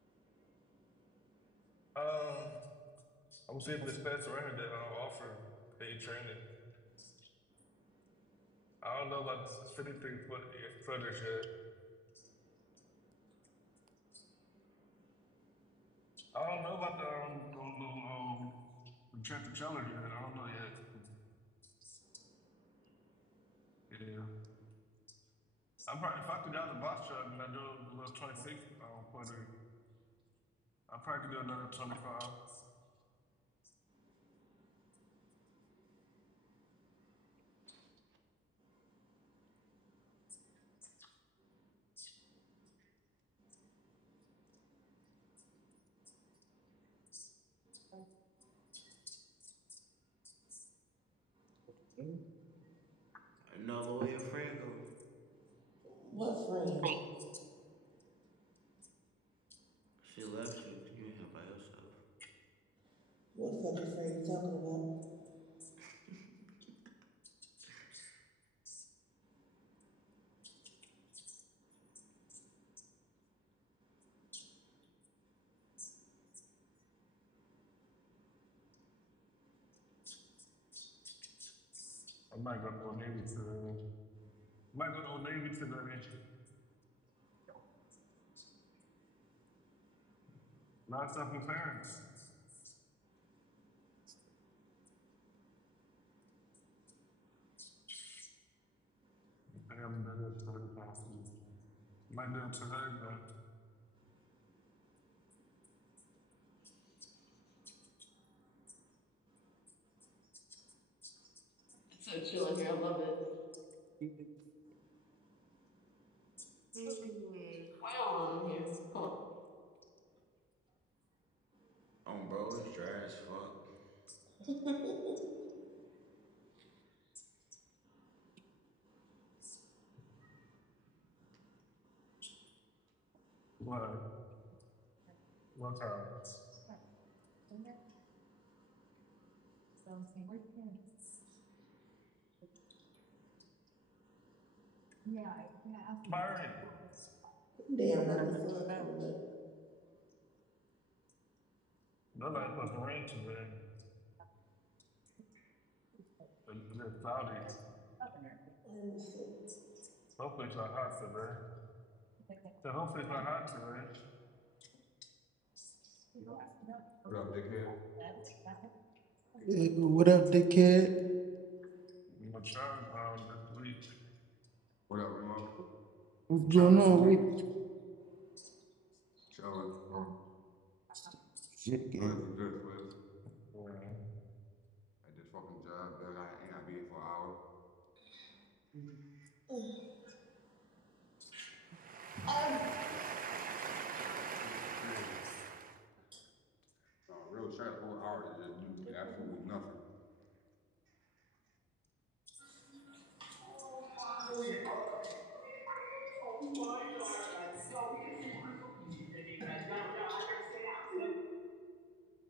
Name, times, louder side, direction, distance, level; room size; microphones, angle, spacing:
voice 1, 1.9-2.6 3.3-5.4 5.8-6.4 7.0-7.1 8.8-11.5 12.1-12.3 14.1-14.2 16.3-18.5 19.1-21.0 21.8-22.0 23.9-24.3 25.8-29.5 30.9-32.6 41.0-41.1 42.0-42.1 47.1-47.3 48.7-49.2 49.4-49.8 50.5-50.6 56.8-56.9 60.2-60.6 67.6-68.1 68.7-68.8 71.3-71.4 74.3-74.4 75.8-75.9 80.0-80.2 80.7-82.0 82.3-83.8 84.7-86.0 88.4-88.5 90.9-92.3 92.6-92.7 97.6-98.3 99.7-101.3 102.1-103.3 111.0-111.1 112.4-112.5 116.7-117.0 122.5-122.6 124.1-124.2 129.4-129.6 132.2-132.3 133.6-134.0 135.5-136.4 146.1-146.6 146.9-147.1 152.1-153.6 156.5-157.6 160.2-161.4 162.6-163.9 165.6-165.8 168.2-168.3 172.1-173.8 176.4-177.1 178.4-178.5 183.5-184.0 191.2-191.5 194.9-195.3 204.0-204.1 210.2-210.3, left 1 dB, 10° left, 1.2 m, -44 dB
voice 2, 53.4-54.9 60.0-62.0 65.8-66.6 67.6-68.2 116.7-117.8 122.1-123.8 124.4-124.5 159.8-159.9 165.8-166.0 189.1-189.3, right 4 dB, 80° right, 1.1 m, -46 dB
voice 3, 55.8-56.9 63.3-64.8 124.4-125.2 128.0-128.1 130.2-130.3 137.0-137.1 137.9-138.0 147.6-149.1 158.6-159.3 173.8-173.9 179.2-179.3 188.0-188.4 189.5-190.1 191.2-191.5 192.2-193.2 196.1-196.2 202.4-211.1, right 1 dB, 25° right, 2.1 m, -41 dB
voice 4, 112.0-113.1 117.8-119.1, left 2 dB, 55° left, 1.5 m, -38 dB
voice 5, 139.9-140.8 145.1-146.0 148.2-148.3 148.7-148.9 152.4-152.5 158.0-158.4 166.1-166.8 168.0-168.1 168.4-168.7 169.3-170.9 176.3-177.2 179.9-180.1 180.9-181.2 181.6-182.2 186.0-186.1 188.7-189.0 191.8-195.8 198.9-199.3 204.5-204.7, right 6 dB, 45° right, 0.6 m, -32 dB
voice 6, 167.1-167.7 174.9-175.4 179.3-179.7 182.0-182.9 185.0-187.3 193.6-195.2 197.1-199.8, left 5 dB, 75° left, 1.1 m, -45 dB
8.6 x 5.8 x 4.8 m
cardioid pair, 90°, 20 cm